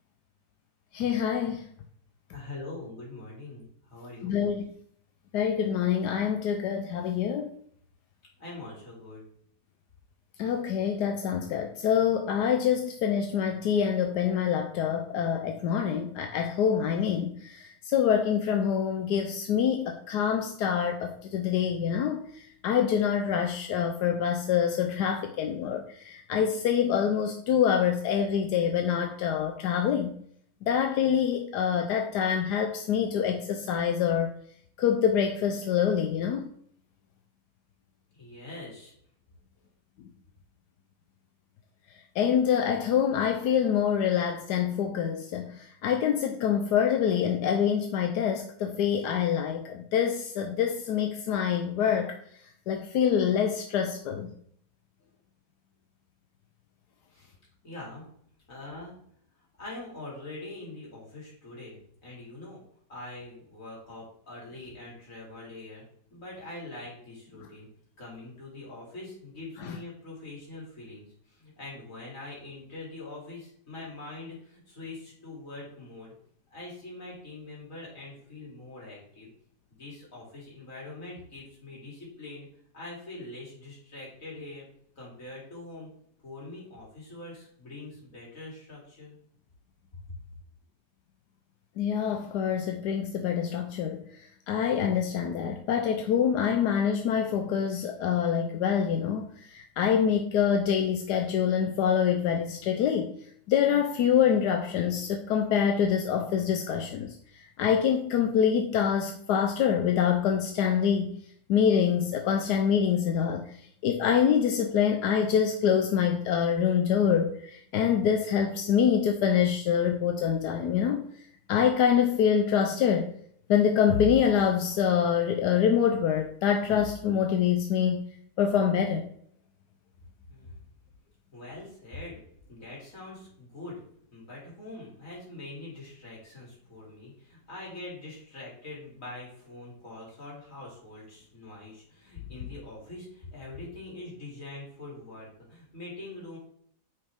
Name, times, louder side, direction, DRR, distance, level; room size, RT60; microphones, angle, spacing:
voice 1, 0.9-1.6 4.2-4.7 5.3-7.5 10.4-30.1 30.7-34.3 34.8-36.5 42.2-52.2 52.7-54.3 69.6-69.8 91.8-94.0 94.5-99.2 99.5-103.1 103.5-111.1 111.5-113.5 113.8-121.0 121.5-123.1 123.5-128.0 128.4-129.0, left 8 dB, 85° left, 5 dB, 1.3 m, -25 dB
voice 2, 2.3-4.4 8.4-9.2 38.1-38.9 57.1-57.3 57.6-58.0 58.5-59.0 59.6-62.6 62.9-65.8 66.1-67.7 68.0-76.2 76.5-79.3 79.8-82.5 82.7-84.7 85.0-85.9 86.2-89.2 130.3-130.6 131.3-132.2 132.5-133.8 134.1-146.4, left 2 dB, 55° left, -4 dB, 3.5 m, -43 dB
9.3 x 5.5 x 3.6 m, 0.64 s
omnidirectional pair, 1.7 m